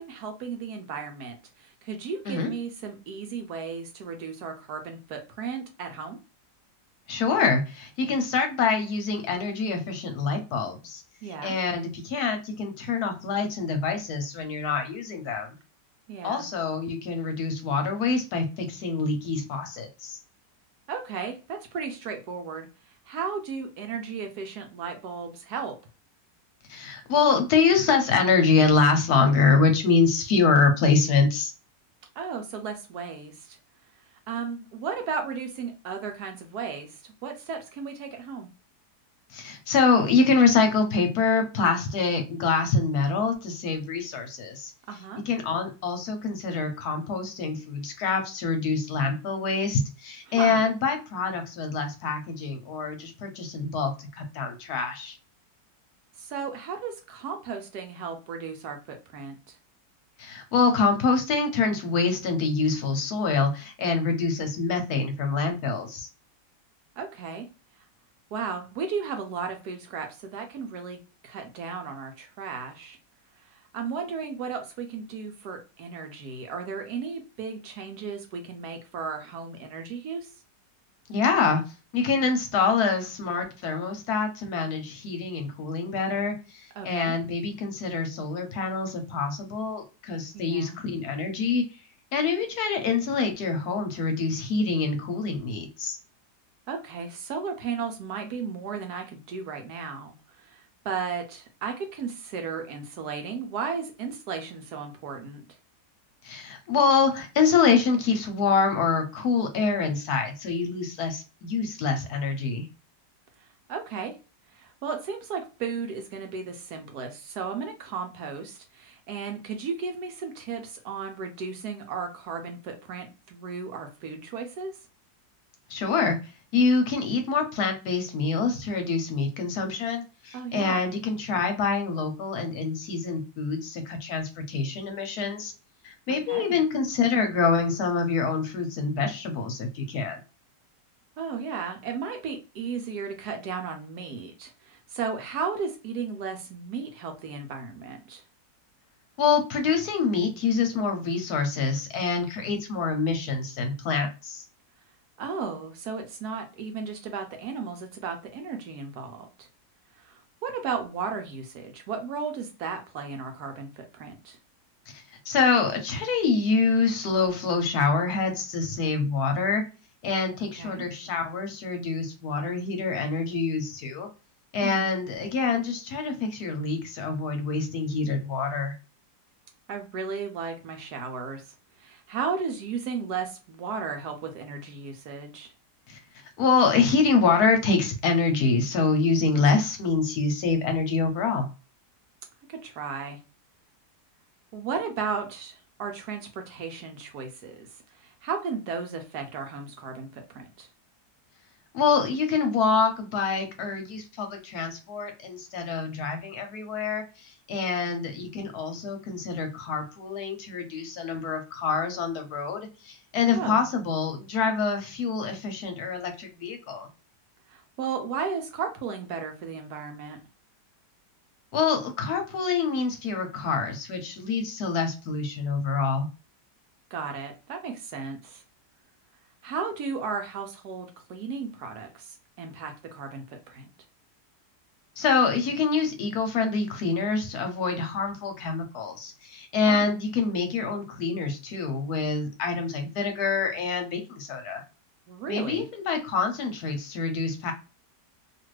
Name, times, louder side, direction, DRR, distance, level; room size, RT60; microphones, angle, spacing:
voice 1, 0.0-6.2 11.2-11.6 16.1-16.5 20.9-22.7 23.1-25.8 32.2-33.6 34.3-38.5 44.9-45.2 50.3-50.6 56.2-59.6 67.0-67.5 68.3-73.0 73.5-80.3 86.8-87.1 90.3-90.9 96.7-105.4 113.4-114.2 114.5-124.7 130.3-130.9 136.1-136.6 141.2-148.2 155.2-159.5 160.0-164.4 170.6-170.9 174.6-174.9 179.7-185.5 192.5-193.2 194.5-200.7 207.7-208.0 213.3-213.7 217.5-220.2 226.9-228.4 229.4-233.7 239.7-239.9 245.1-245.7, right 5 dB, 70° right, 5 dB, 1.1 m, -35 dB
voice 2, 7.1-11.0 11.4-15.6 16.2-20.2 26.7-31.5 39.3-44.7 45.3-55.2 60.2-66.1 81.1-81.6 81.9-91.6 92.1-96.0 106.2-112.7 125.7-126.2 126.5-135.5 135.8-140.2 149.2-154.4 165.2-169.6 170.0-174.1 174.5-178.7 185.9-186.0 186.4-191.5 201.7-216.9 221.5-226.1 235.0-244.6 245.3-247.5, left 5 dB, 70° left, 5 dB, 1.1 m, -25 dB
2.8 x 2.5 x 3.1 m, 0.31 s
omnidirectional pair, 1.9 m